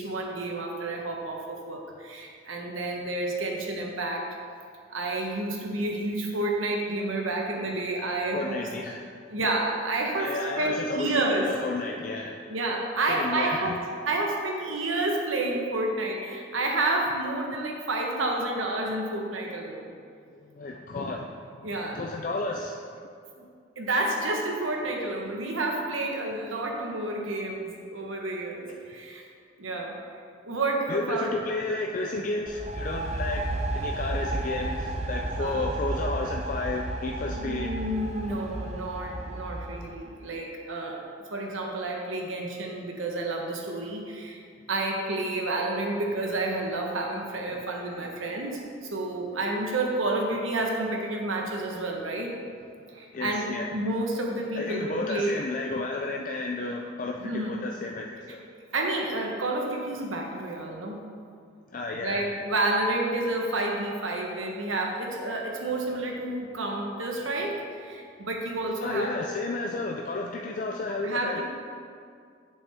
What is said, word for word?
one game after I hop off of work. And then there's Genshin Impact. I used to be a huge Fortnite gamer back in the day. I Fortnite, yeah. Yeah, I have I, I was spent also big fan of years. Fortnite, yeah. Yeah, I Same, I yeah. have I have spent years playing Fortnite. I have more than like five thousand hours in Fortnite alone. My God, five Yeah, thousand dollars. that's just in Fortnite alone. We have played a lot more games over the years. Yeah. What Do you prefer to about play like racing games? You don't like any car racing games like for uh Forza Horizon five, Need for Speed? Mm, No, not not really. Like, uh, for example, I play Genshin because I love the story. I play Valorant because I love having fr- fun with my friends. So I'm sure Call of Duty has competitive matches as well, right? Yes, And yeah. most of the I people think who both are same, play, like Valorant and uh, Call of Duty, both are hmm, same, I think so. I mean, uh, Call of Duty is a battle royale, no? Ah, yeah. Right, Valorant is a five v five where we have it's uh, it's more similar to Counter Strike, but you also Ah, have yeah, same as well. The Call of Duty is also having a have five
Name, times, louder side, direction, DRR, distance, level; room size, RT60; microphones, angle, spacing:
voice 1, 0.0-4.3 4.9-8.6 9.3-11.5 12.5-19.9 21.6-22.0 23.4-23.5 23.8-29.2 29.6-30.0 30.4-31.3 35.3-35.7 37.3-41.0 41.3-44.4 44.7-52.3 52.9-55.4 57.2-57.6 58.5-61.0 62.0-69.1 71.0-71.4, right 2 dB, 90° right, 0 dB, 1.2 m, -30 dB
voice 2, 8.3-9.0 10.2-12.4 13.1-13.8 20.3-22.8 30.9-37.7 38.3-38.4 53.1-53.7 54.5-58.4 61.7-62.3 68.8-71.4, left 2 dB, 40° left, 1 dB, 0.4 m, -32 dB
sound 1, 32.5-40.2, right 1 dB, 35° right, 0.5 m, -33 dB
8.5 x 7.0 x 3.5 m, 2.3 s
head